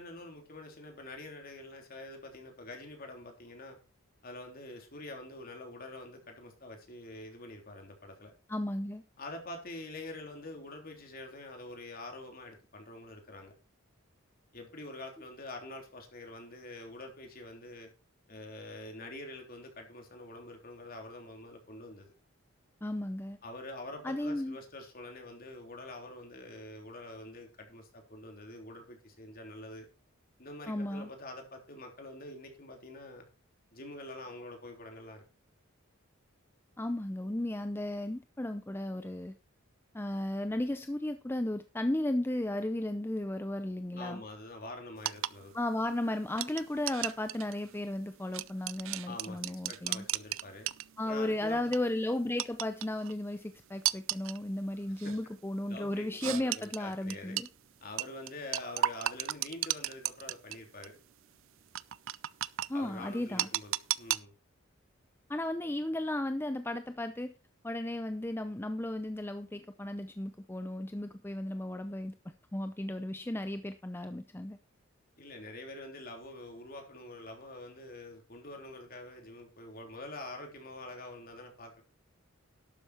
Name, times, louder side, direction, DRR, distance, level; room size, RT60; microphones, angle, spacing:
voice 1, 0.0-3.8 4.2-8.3 9.2-13.5 14.5-17.9 18.3-22.1 23.4-29.9 30.4-33.3 33.7-35.2 44.0-45.9 49.0-50.7 51.0-51.7 55.0-55.1 55.7-57.4 57.8-61.0 62.7-64.3 75.2-81.8, left 2 dB, 45° left, 3 dB, 3.3 m, -46 dB
voice 2, 8.5-9.0 22.8-23.4 24.0-24.6 30.7-31.1 36.8-39.3 39.9-44.2 45.5-50.1 51.0-57.5 62.7-63.5 65.3-67.3 67.6-72.1 72.5-74.6, left 1 dB, 10° left, 9 dB, 0.5 m, -34 dB
sound 1, 45.0-51.2 51.6-51.8 52.4-53.1 53.9-54.4 55.0-55.2 56.2-57.5 58.0-60.6 60.8-60.9 61.7-62.7 63.4-64.2, right 13 dB, 70° right, 0.5 m, -34 dB
12.0 x 8.3 x 4.3 m, 0.31 s
head